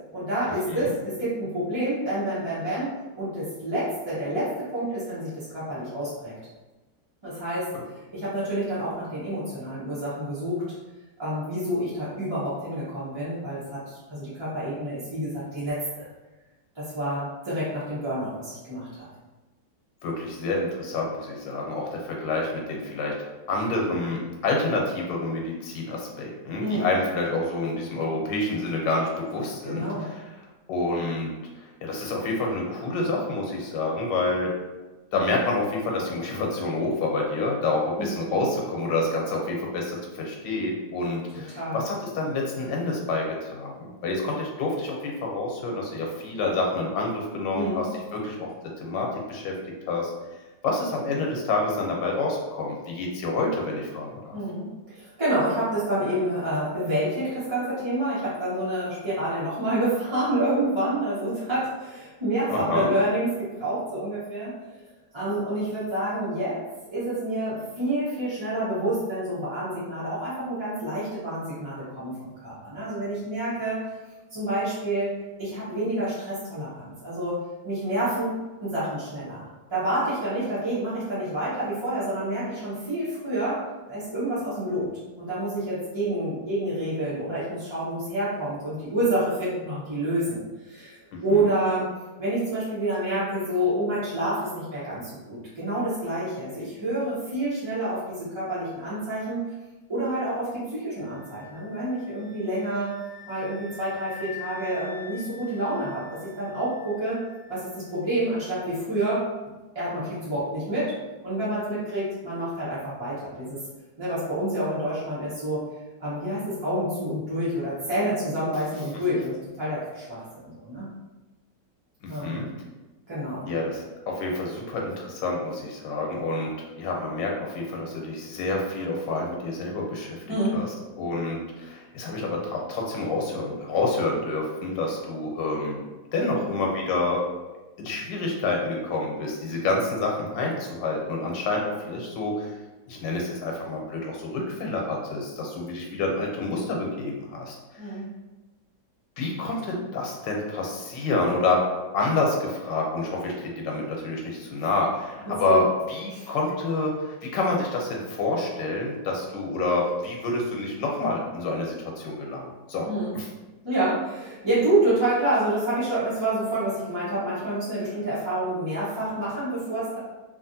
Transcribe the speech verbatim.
Und da ist es, es gibt 'n Problem, bam, bam, bam, bam. Und das letzte der letzte Punkt ist, wenn sich das körperlich ausprägt. Das heißt, ich habe natürlich dann auch nach den emotionalen Ursachen gesucht, ähm, wieso ich da überhaupt hingekommen bin, weil es hat also die Körperebene ist, wie gesagt, die letzte. Das war direkt nach dem Burnout, was ich gemacht habe. Wirklich sehr interessant, muss ich sagen. Auch der Vergleich mit den vielleicht anderen, alternativeren Medizinaspekten, die Mhm. einem vielleicht auch so in diesem europäischen Sinne gar nicht bewusst sind. Genau. Und ja, das ist auf jeden Fall 'ne coole Sache, muss ich sagen, weil da merkt man auf jeden Fall, dass die Motivation hoch war bei dir, da auch 'n bisschen rauszukommen oder das Ganze auf jeden Fall besser zu verstehen. Und was Total. hat es dann letzten Endes beigetragen? Weil jetzt konnte ich durfte ich auf jeden Fall raushören, dass du ja viele Sachen in Angriff genommen hast, Mhm. dich wirklich auch mit der Thematik beschäftigt hast. Was ist am Ende des Tages dann dabei rausgekommen? Wie geht's dir heute, wenn ich fragen darf? Mhm. Genau, ich habe das dann eben, äh, bewältigt, das ganze Thema. Ich habe dann so 'ne Spirale noch mal gefahren irgendwann. Also, es hat mehrfache Aha. Learnings gebraucht, so ungefähr. Ähm, und ich würde sagen, jetzt ist es mir viel, viel schneller bewusst, wenn so Warnsignale auch einfach nur ganz leichte Warnsignale kommen vom Körper, ne? Also, wenn ich merke, zum Beispiel, ich habe weniger Stresstoleranz, also, mich nerven Sachen schneller. Da warte ich dann nicht, da gehe mache ich dann nicht weiter wie vorher, sondern merke ich schon viel früher, da ist irgendwas aus'm Lot. Und da muss ich jetzt gegen gegenregeln oder ich muss schauen, wo's herkommt und die Ursache finden und die lösen. Mhm. Oder wenn ich zum Beispiel wieder merke, so: „Oh, mein Schlaf ist nicht mehr ganz so gut.“ Genau das Gleiche. Also, ich höre viel schneller auf diese körperlichen Anzeichen oder halt auch auf die psychischen Anzeichen, ne? Wenn ich irgendwie länger mal irgendwie zwei, drei, vier Tage, ähm, nicht so gute Laune habe, dass ich dann auch gucke: „Was ist das Problem?“ Anstatt wie früher, ja, man kriegt's überhaupt nicht mit. Und wenn man's mitkriegt, man macht halt einfach weiter. Dieses, ne, was bei uns ja auch in Deutschland ist, so, ähm, wie heißt das, Augen zu und durch oder Zähne zusammenbeißen und durch. Das ist total der Schwachsinn so, ne? Ähm, Mhm. genau. Ja, das ist auf jeden Fall super interessant, muss ich sagen. Und ja, man merkt auf jeden Fall, dass du dich sehr viel auch vor allem mit dir selber beschäftigt Mhm. hast. Und jetzt habe ich aber tra trotzdem raushören raushören dürfen, dass du, ähm, dennoch immer wieder in Schwierigkeiten gekommen bist, diese ganzen Sachen einzuhalten und anscheinend auch vielleicht so, ich nenne es jetzt einfach mal blöd, auch so Rückfälle hattest, dass du dich wieder in alte Muster begeben hast. Mhm. Wie konnte das denn passieren? Oder anders gefragt, und ich hoffe, ich trete dir damit natürlich nicht zu nahe, Alles gut. aber wie konnte wie kann man sich das denn vorstellen, dass du oder wie würdest du nicht noch mal in so eine Situation gelangen? So. Mhm. Ja. Ja, du, total klar. Also, das habe ich schon das war so voll, was ich gemeint habe. Manchmal müssen wir bestimmte Erfahrungen mehrfach machen, bevor es da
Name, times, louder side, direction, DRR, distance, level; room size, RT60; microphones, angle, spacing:
voice 1, 0.1-2.9 3.2-6.3 7.2-7.7 8.1-10.6 11.2-16.1 16.7-19.0 26.6-26.9 29.6-30.1 38.0-38.2 41.5-41.8 47.5-47.8 54.3-64.5 65.1-66.6 66.9-73.8 74.3-75.1 75.4-77.4 77.6-83.6 83.9-84.9 85.2-99.4 99.9-102.9 103.3-107.2 107.5-109.2 109.7-110.9 111.2-113.6 114.0-115.6 116.0-120.9 122.1-122.4 123.1-123.5 130.3-130.6 147.8-148.0 155.5-155.6 156.1-156.3 162.9-163.1 163.6-170.0, right 1 dB, 25° right, -11 dB, 0.6 m, -28 dB
voice 2, 20.0-23.1 23.5-30.2 30.7-34.5 35.1-48.5 48.8-49.5 49.9-50.1 50.6-54.4 62.5-62.9 91.1-91.4 122.0-122.5 123.5-130.7 131.0-135.8 136.1-137.2 137.8-142.6 142.9-147.9 149.2-151.7 151.9-162.9 163.1-163.3, left 2 dB, 85° left, 0 dB, 1.4 m, -28 dB
sound 1, 101.0-107.8, left 5 dB, 65° left, 0.8 m, -45 dB
3.2 x 2.4 x 2.6 m, 1.2 s
omnidirectional pair, 1.9 m